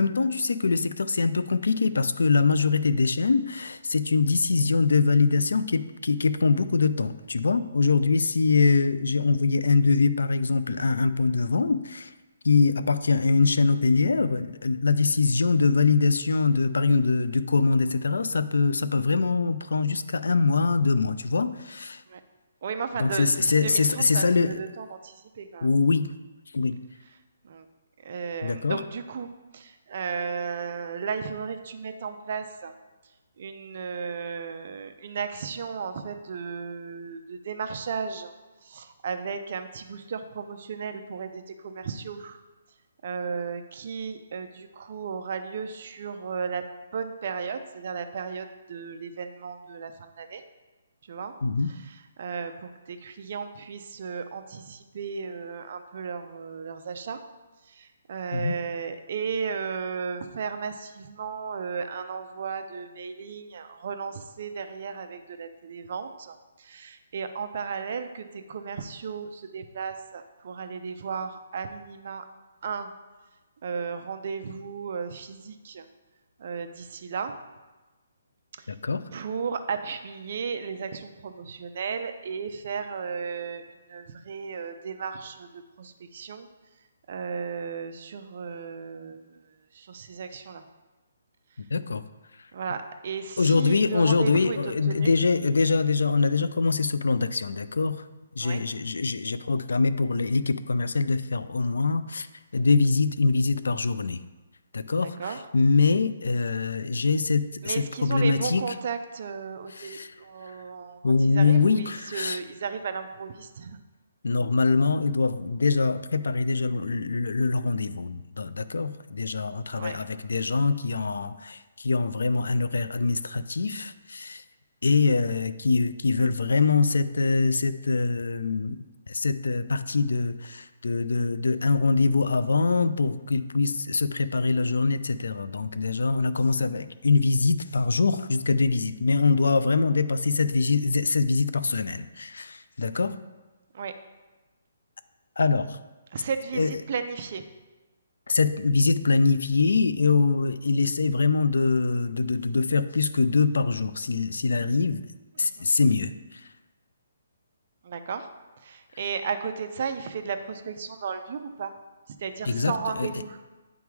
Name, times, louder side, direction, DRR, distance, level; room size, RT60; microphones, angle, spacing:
voice 1, 0.0-12.1 12.4-22.0 23.0-24.6 25.6-26.1 26.5-26.8 28.4-28.8 51.4-51.7 58.3-58.6 78.7-79.0 91.6-92.0 93.4-98.0 98.4-102.3 102.5-104.2 104.7-108.6 109.7-110.1 111.0-112.4 114.2-124.4 124.8-128.8 129.1-143.1 145.4-145.8 146.5-146.7 148.3-155.0 155.4-156.1 162.5-163.1, left 4 dB, 85° left, 13 dB, 0.4 m, -23 dB
voice 2, 22.6-25.7 27.4-27.6 28.0-32.7 33.4-38.3 38.6-42.4 43.0-46.7 46.9-50.4 51.1-51.3 51.7-57.2 57.7-72.3 72.6-72.9 73.6-75.9 76.4-77.3 78.6-78.7 79.1-86.5 87.1-89.4 89.7-90.6 92.5-95.1 98.4-98.6 104.9-105.4 107.6-111.0 111.3-113.8 119.7-120.0 143.7-143.9 146.1-147.5 155.4-155.7 157.8-158.3 158.6-161.7 162.2-163.4, right 6 dB, 40° right, 8 dB, 0.5 m, -34 dB
9.1 x 3.6 x 4.7 m, 1.2 s
hypercardioid pair, 175°, 0 cm